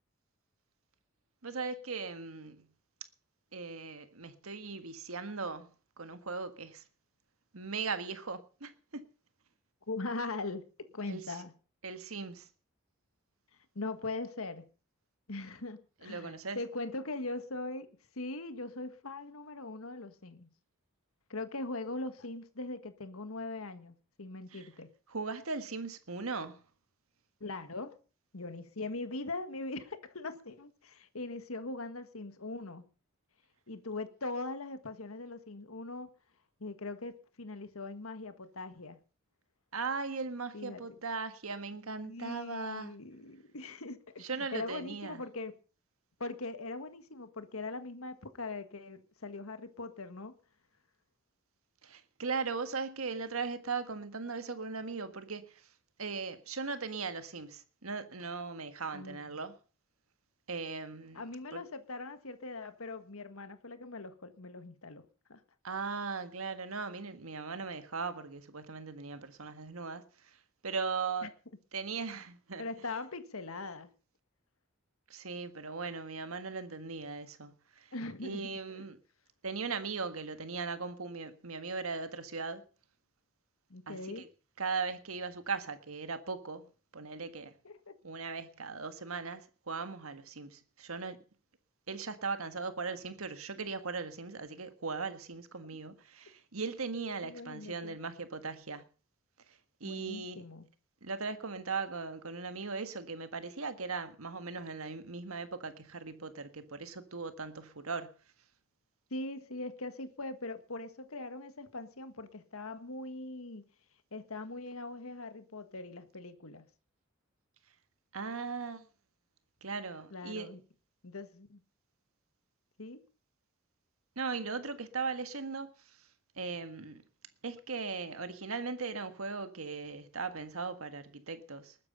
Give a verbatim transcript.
Vos sabés que mm, eh, me estoy viciando con un juego que es mega viejo, ¿Cuál? el, Si- Cuenta. el Sims. No puede ser. ¿Lo conoces? Te cuento que yo soy, sí, yo soy fan número uno de los Sims. Creo que juego los Sims desde que tengo nueve años, sin mentirte. ¿Jugaste el Sims uno? Claro, yo inicié mi vida, mi vida con los Sims. Inició jugando al Sims uno y tuve todas las expansiones de los Sims uno. Y creo que finalizó en Magia Potagia. Ay, el Magia Fíjate. Potagia, me encantaba. Y Yo no lo era buenísimo tenía. porque, porque era buenísimo porque era la misma época de que salió Harry Potter, ¿no? Claro, vos sabés que la otra vez estaba comentando eso con un amigo, porque eh, yo no tenía los Sims, no, no me dejaban Ujú. tenerlo. A Em, mí me lo por- aceptaron a cierta edad, pero mi hermana fue la que me los, col- me los instaló. Ah, claro, no, a mí no- mi mamá no me dejaba porque supuestamente tenía personas desnudas, pero tenía, Pero estaban pixeladas. sí, pero bueno, mi mamá no lo entendía eso. Y mm, tenía un amigo que lo tenía en la compu, mi, mi amigo era de otra ciudad, Ok. así que cada vez que iba a su casa, que era poco, ponele que una vez cada dos semanas, jugábamos a los Sims. Yo no, él ya estaba cansado de jugar a los Sims, pero yo quería jugar a los Sims, así que jugaba a los Sims conmigo. Y él tenía la expansión del Imagínate. Magia Potagia. Y Buenísimo. la otra vez comentaba con, con un amigo eso, que me parecía que era más o menos en la misma época que Harry Potter, que por eso tuvo tanto furor. Sí, sí, es que así fue, pero por eso crearon esa expansión, porque estaba muy, estaba muy en auge Harry Potter y las películas. Ah, claro. Claro. Y Entonces, sí. no, y lo otro que estaba leyendo eh, es que originalmente era un juego que estaba pensado para arquitectos.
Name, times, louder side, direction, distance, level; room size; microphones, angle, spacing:
voice 1, 1.4-2.7 3.5-5.7 6.0-6.8 7.5-9.0 11.1-11.2 11.8-12.5 16.0-16.6 24.5-24.6 25.1-26.6 39.7-42.9 44.2-45.2 51.8-55.7 56.0-59.5 60.5-61.2 61.5-61.6 65.6-70.0 70.6-71.3 71.7-72.6 75.1-77.9 78.2-79.0 79.4-82.6 83.9-84.3 84.6-86.7 86.9-87.5 88.0-91.2 91.9-98.8 99.5-100.4 101.0-108.1 118.1-118.9 119.6-120.5 124.1-126.0 126.3-127.0 127.4-131.7, right 4 dB, 90° right, 1.7 m, -38 dB
voice 2, 9.9-11.5 13.7-14.6 15.3-17.9 18.1-20.5 21.3-24.9 27.4-28.0 28.3-32.9 33.7-36.1 36.6-39.0 40.5-40.8 42.0-45.5 46.2-50.3 58.9-59.4 61.1-65.4 71.2-71.3 72.6-73.9 77.9-78.5 78.8-78.9 83.7-84.3 87.6-88.0 97.2-98.0 99.8-100.7 109.1-113.6 114.1-116.7 120.1-120.6 121.0-121.6 122.8-123.0, left 2 dB, 85° left, 1.7 m, -41 dB
20.0 x 9.6 x 5.5 m
head